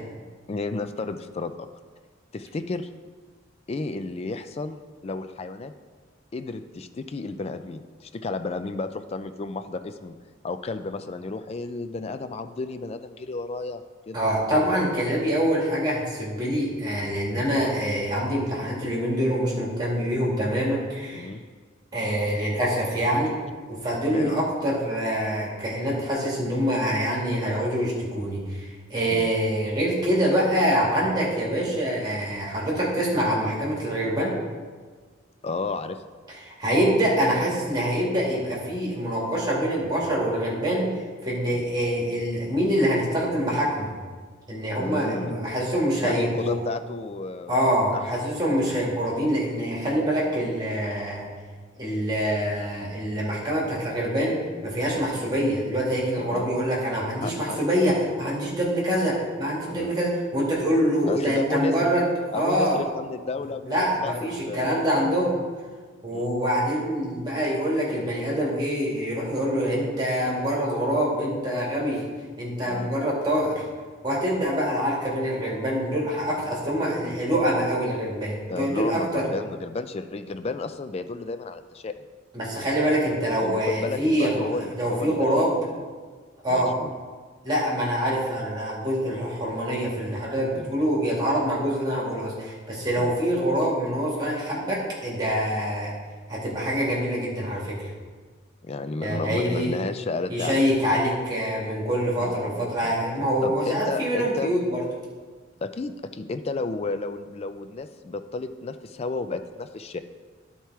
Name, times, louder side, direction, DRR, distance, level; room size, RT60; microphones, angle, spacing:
voice 1, 0.5-1.7 2.3-2.9 3.7-5.7 6.3-10.1 10.4-14.2 17.3-17.5 21.1-21.4 24.1-24.4 29.1-29.3 35.4-36.0 44.8-45.3 46.0-47.6 47.9-48.0 56.2-56.6 57.2-57.6 59.7-60.0 61.1-61.9 62.3-65.3 66.1-66.3 67.4-67.6 72.6-72.9 78.5-82.1 83.4-85.5 86.5-86.9 90.6-90.7 93.0-93.1 98.6-100.6 102.2-102.9 103.4-104.5 105.6-110.0, left 3 dB, 30° left, 9 dB, 0.3 m, -32 dB
voice 2, 14.1-21.3 21.9-23.3 23.7-34.3 36.4-40.9 41.2-43.9 44.5-46.6 47.5-51.2 51.8-62.8 63.6-65.3 66.0-72.0 72.4-73.6 74.0-79.3 82.3-85.5 86.4-86.7 87.4-95.9 96.3-97.9 99.0-99.8 100.3-104.8, equal, 20° right, -4 dB, 2.0 m, -25 dB
11.0 x 4.4 x 4.6 m, 1.5 s
head